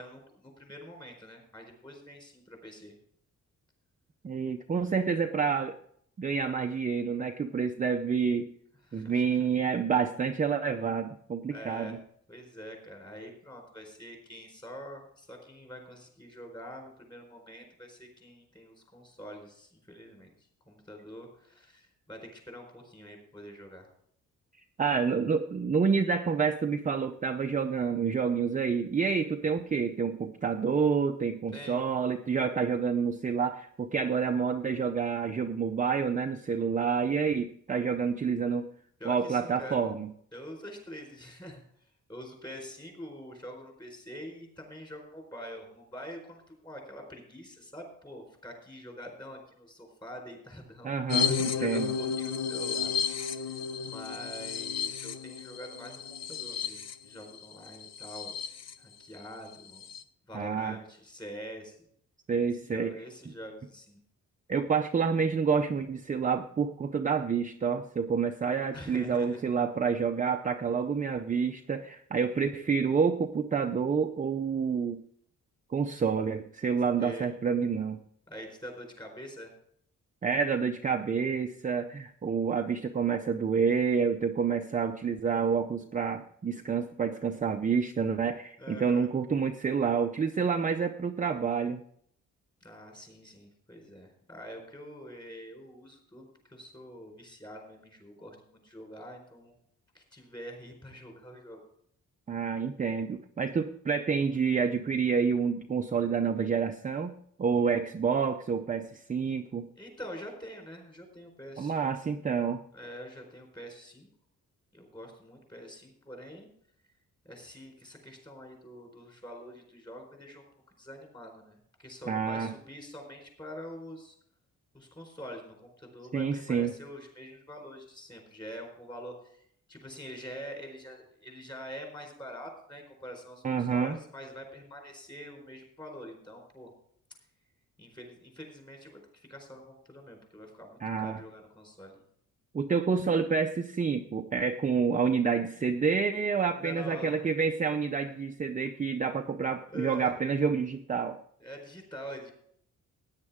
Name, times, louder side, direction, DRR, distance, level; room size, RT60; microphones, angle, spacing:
voice 1, 0.0-3.0 8.9-9.5 11.5-12.0 12.3-20.3 20.7-23.9 31.5-31.9 39.0-39.9 40.3-52.9 53.2-53.6 53.8-56.0 56.3-58.4 58.8-59.9 60.3-61.8 62.6-64.0 68.7-69.4 77.0-77.3 78.3-79.5 88.6-89.1 92.6-99.5 99.9-101.6 109.8-111.9 112.7-114.1 114.7-116.5 117.2-120.4 120.8-124.2 124.7-136.7 137.8-142.0 146.5-147.2 149.7-150.1 151.4-152.3, equal, 15° left, 2 dB, 4.1 m, -45 dB
voice 2, 4.2-5.8 6.2-8.5 8.9-12.0 24.8-38.7 39.0-40.1 50.8-51.9 60.3-60.8 62.3-62.9 64.5-75.0 75.7-78.0 80.2-91.8 102.3-109.7 111.6-112.6 122.1-122.5 126.1-126.7 133.4-134.0 140.8-141.2 142.5-151.2, right 6 dB, 25° right, 4 dB, 0.6 m, -28 dB
sound 1, 51.1-58.7 59.2-59.3 59.5-60.0, left 6 dB, 55° left, 0.8 m, -33 dB
16.5 x 9.8 x 3.6 m, 0.64 s
wide cardioid pair, 175°, 32 cm